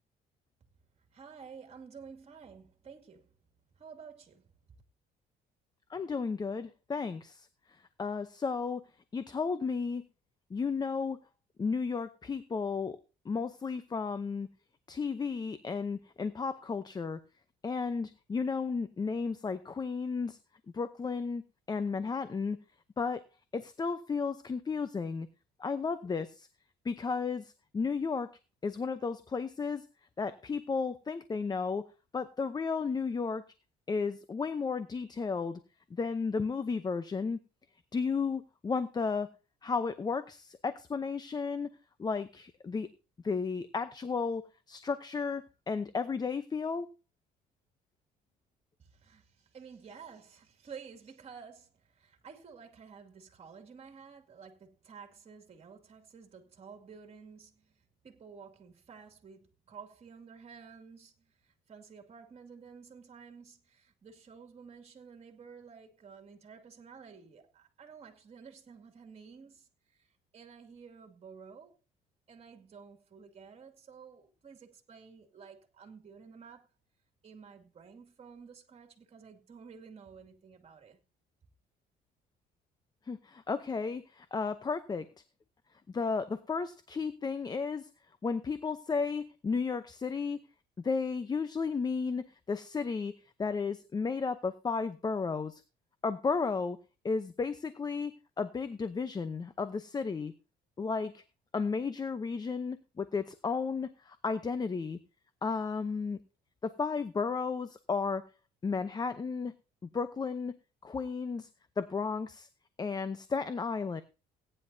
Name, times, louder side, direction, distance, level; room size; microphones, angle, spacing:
voice 1, 1.1-3.4 3.8-4.5 48.8-71.8 72.3-76.7 77.2-81.0, right 6 dB, 35° right, 2.2 m, -52 dB
voice 2, 5.9-8.8 9.1-10.0 10.5-11.2 11.6-13.0 13.2-14.5 14.9-17.2 17.6-20.4 20.7-21.4 21.7-22.6 23.0-23.2 23.5-25.3 25.6-26.5 26.8-28.3 28.6-29.9 30.2-31.9 32.1-33.4 33.9-35.6 35.9-37.4 37.9-39.3 39.6-41.7 42.0-42.9 43.2-46.9 83.1-85.1 85.9-87.9 88.2-90.4 90.8-93.1 93.4-95.6 96.0-96.8 97.0-100.3 100.8-101.2 101.5-105.0 105.4-106.2 106.6-108.2 108.6-109.5 109.8-110.5 110.8-111.5 111.8-112.5 112.8-114.0, left 5 dB, 25° left, 0.7 m, -33 dB
17.5 x 9.9 x 2.7 m
cardioid pair, 110°, 17 cm